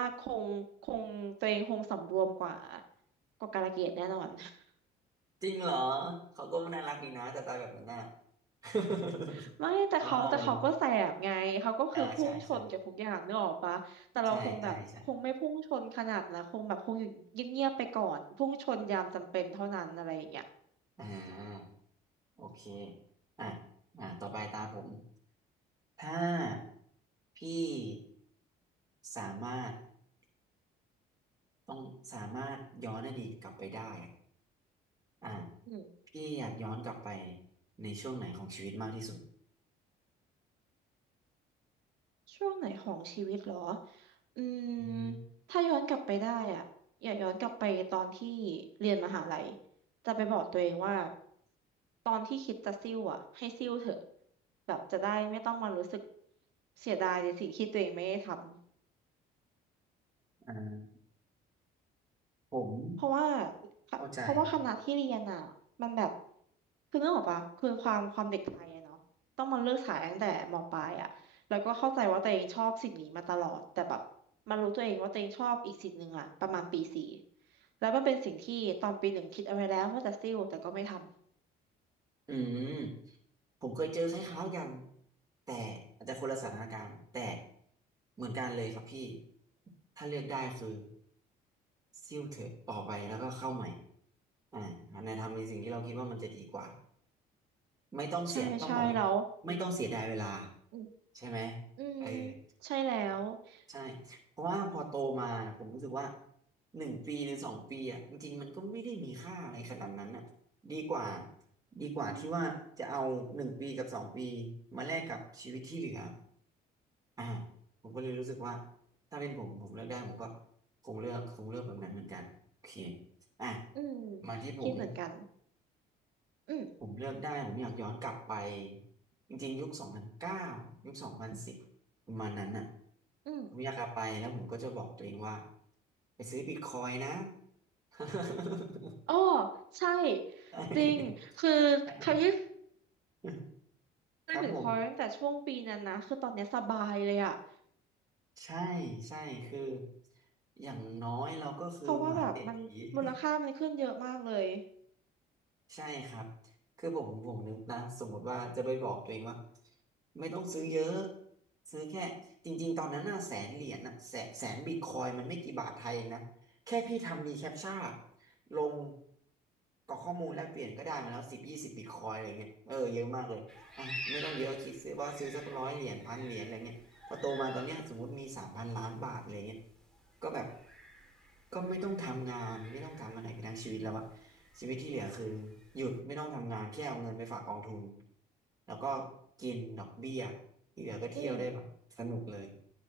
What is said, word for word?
คงคงตัวเองคงสำรวมกว่ากว่ากาลเกตแน่นอน จริงเหรอเขาก็น่ารักดีนะแต่ตายแบบนั้นน่ะ ไม่แต่ เขาแต่เขาก็แสบไงเขาก็คือพุ่ใช่ใช่ใช่งชนกับทุกอย่างนึกออกปะแต่เราใช่คงแบบใช่ใช่คงไม่พุ่งชนขนาดนะคงแบบคงอยู่เงียบๆไปก่อนพุ่งชนยามจำเป็นเท่านั้นอะไรอย่างเงี้ยอ่าโอเคอ่ะอ่ะต่อไปตาผมถ้าพี่สามารถต้องสามารถย้อนอดีตกลับไปได้อ่ะอืมพี่อยากย้อนกลับไปในช่วงไหนของชีวิตมากที่สุดช่วงไหนของชีวิตเหรออืมอืมถ้าย้อนกลับไปได้อ่ะอยากย้อนกลับไปตอนที่เรียนมหาลัยจะไปบอกตัวเองว่าตอนที่คิดจะซิ่วอ่ะให้ซิ่วเถอะแบบจะได้ไม่ต้องมารู้สึกเสียดายในสิ่งที่ตัวเองไม่ได้ทำ อ่าผมเพราะว่าเข้าใจเพราะว่าคณะที่เรียนอ่ะมันแบบคือนึกออกปะคือความความเด็กไทยอะเนาะต้องมาเลือกสายตั้งแต่มปลายอ่ะแล้วก็เข้าใจว่าตัวเองชอบสิ่งนี้มาตลอดแต่แบบมันรู้ตัวเองว่าตัวเองชอบอีกสิ่งหนึ่งอ่ะประมาณปีสี่แล้วมันเป็นสิ่งที่ตอนปีหนึ่งคิดเอาไว้แล้วว่าจะซิ่วแต่ก็ไม่ทำอืมผมเคยเจอคล้ายๆกันแต่อาจจะคนละสถานการณ์แต่เหมือนกันเลยครับพี่ถ้าเลือกได้คือซิ่วเถอะออกไปแล้วก็เข้าใหม่อ่าในทำในสิ่งที่เราคิดว่ามันจะดีกว่าไม่ต้องเสีใช่ใช่ยต้องบอกว่าแล้วไม่ต้องเสียดายเวลาอืมใช่ไหมอืมเออ ใช่แล้วใช่เพราะว่าพอโตมาผมรู้สึกว่าหนึ่งปีหรือสองปีอ่ะจริงๆมันก็ไม่ได้มีค่าอะไรขนาดนั้นอ่ะดีกว่าดีกว่าที่ว่าจะเอาหนึ่งปีกับสองปีมาแลกกับชีวิตที่เหลืออ่าผมก็เลยรู้สึกว่าถ้าเป็นผมผมเลือกได้ผมก็คงเลือกคงเลือกแบบนั้นเหมือนกันโอเคอ่ะอืมมาที่ผมคิดเหมือนกันอืมผมเลือกได้ผมอยากย้อนกลับไปจริงๆยุคสองพันเก้ายุคสองพันสิบประมาณนั้นน่ะ อืมผมอยากกลับไปแล้วผมก็จะบอกตัวเองว่าไปซื้อบิตคอยน์นะ อ๋อใช่จริงคือใครที่ คนึกถึงรับผมพอยตั้งแต่ช่วงปีนั้นนะคือตอนเนี้ยสบายเลยอะใช่ใช่คืออย่างน้อยเราก็คือเพราะว่าแบบมันมหาเศรษฐี มูลค่ามันขึ้นเยอะมากเลยใช่ครับคือผมผมนึกนะสมมติว่าจะไปบอกตัวเองว่าไม่ต้องซื้อเยอะซื้อแค่จริงๆตอนนั้นน่ะแสนเหรียญน่ะแสนแสนบิตคอยมันไม่กี่บาทไทยนะแค่พี่ทำรีแคปชั่นลงกรอกข้อมูลแลกเปลี่ยนก็ได้มาแล้วสิบยี่สิบบิตคอยอะไรเงี้ยเออเยอะมากเลยอ่ะไม่ต้องเยอะคิดซื้อว่าซื้อสักร้อยเหรียญพันเหรียญอะไรเงี้ยพอโตมาตอนเนี้ยสมมติมีสามพันล้านบาทอะไรเงี้ยก็แบบก็ไม่ต้องทำงานไม่ต้องทำอะไรกันทั้งชีวิตแล้วอะ ชีวิตที่เหลือคือหยุดไม่ต้องทำงานแค่เอาเงินไปฝากกองทุนแล้วก็กินดอกเบี้ยที่เหลือก็เที่ยวได้แบบอืมสนุกเลย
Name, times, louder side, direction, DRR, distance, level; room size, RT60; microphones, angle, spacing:
voice 1, 0.0-2.8 3.4-4.5 9.6-14.8 15.1-20.4 35.7-35.9 42.3-43.8 44.4-45.2 45.5-46.6 47.0-49.5 50.0-51.1 52.0-54.0 54.7-56.0 56.8-58.6 63.0-63.5 63.9-64.0 64.3-65.5 65.8-66.1 66.9-69.0 69.4-71.1 71.5-74.0 74.5-77.2 77.8-81.1 98.3-99.2 100.7-100.9 101.8-102.3 102.6-103.6 112.0-112.3 123.8-124.3 124.6-125.2 126.5-126.7 133.3-133.5 139.1-139.5 139.7-141.1 141.4-142.3 144.3-147.4 151.9-154.6 191.1-191.5, right 9 dB, 85° right, 7 dB, 1.0 m, -33 dB
voice 2, 5.4-8.1 8.6-9.5 10.0-10.6 11.9-12.6 14.3-15.0 21.0-21.7 22.4-22.9 23.4-23.6 23.9-25.0 26.0-26.6 27.4-28.0 29.0-29.7 31.7-34.1 35.2-35.5 36.1-37.4 37.8-39.2 44.8-45.2 60.4-60.8 62.5-63.0 64.0-64.5 82.3-83.2 83.6-84.9 85.5-87.4 88.2-89.2 90.0-90.9 92.0-93.8 94.5-96.7 97.9-99.0 99.4-100.5 101.1-101.6 102.0-102.4 103.7-106.1 106.7-110.2 110.6-111.3 111.7-116.1 117.2-117.5 117.8-118.6 119.1-120.3 120.8-122.3 122.6-123.0 123.4-123.6 124.2-124.9 126.8-128.8 129.3-131.6 132.1-132.7 133.5-135.4 136.2-137.3 137.9-138.9 140.5-141.0 141.9-142.2 143.2-143.4 144.3-144.7 148.4-149.8 150.6-153.1 155.7-156.3 156.8-159.4 160.1-161.1 161.7-162.2 162.4-166.2 166.7-168.9 169.9-173.4 173.8-176.7 177.1-179.6 180.2-180.5 181.5-188.0 188.7-189.1 189.4-190.3 190.8-191.6 192.0-192.5, right 3 dB, 20° right, -1 dB, 2.5 m, -39 dB
sound 1, 173.5-186.0, equal, 5° left, 1.8 m, -50 dB
11.0 x 10.5 x 2.6 m, 0.65 s
cardioid pair, 110°, 17 cm